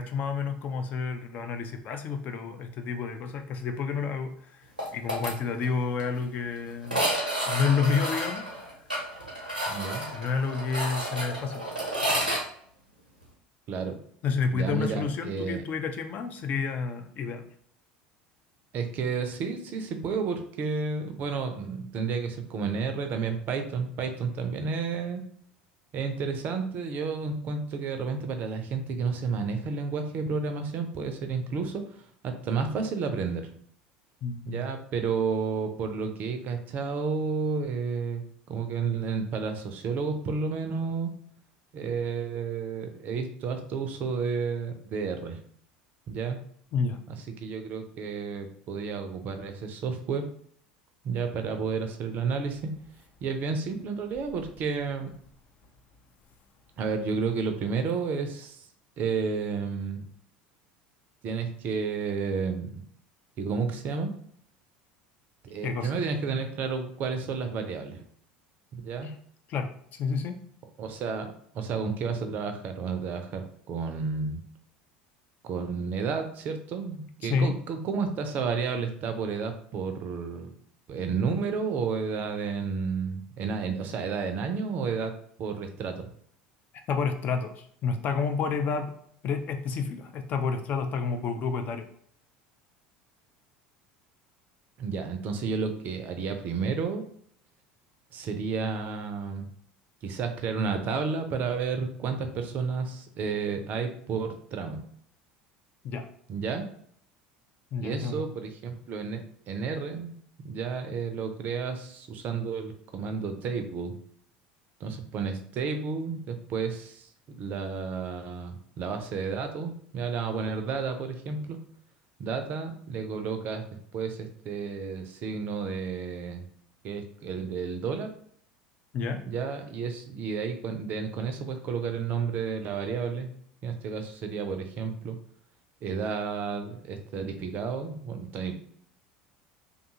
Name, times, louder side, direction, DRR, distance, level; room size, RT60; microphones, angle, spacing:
voice 1, 0.0-4.6 4.9-7.0 7.4-8.5 10.1-11.6 14.2-17.4 34.2-34.7 46.7-47.0 65.6-65.9 69.0-69.1 69.5-70.4 77.2-77.6 86.9-88.9 89.2-91.8 105.8-106.1 107.7-108.3 128.9-129.2, left 5 dB, 40° left, 6 dB, 0.3 m, -30 dB
sound 1, 4.8-5.3 5.6-5.7 6.0-6.1 6.8-12.4, right 1 dB, 90° right, 0.6 m, -30 dB
voice 2, 9.7-10.1 13.7-14.0 14.5-15.6 18.7-25.2 25.9-32.0 32.2-33.5 34.5-41.1 41.7-45.4 46.1-46.4 47.1-47.2 47.4-50.3 51.0-52.7 53.2-55.1 56.8-58.7 59.0-60.1 61.2-62.8 63.4-64.1 65.4-68.0 68.7-69.1 70.8-74.4 75.4-80.5 80.9-85.1 85.4-86.1 94.8-97.0 98.1-99.5 100.0-104.8 106.3-106.7 107.8-110.2 110.4-114.0 114.8-117.1 117.3-121.6 122.2-123.6 123.9-126.5 126.8-128.1 129.3-133.3 133.6-135.2 135.8-138.6, right 5 dB, 40° right, 6 dB, 0.4 m, -31 dB
2.6 x 2.3 x 2.8 m, 0.63 s
figure-of-eight pair, 70°, 5 cm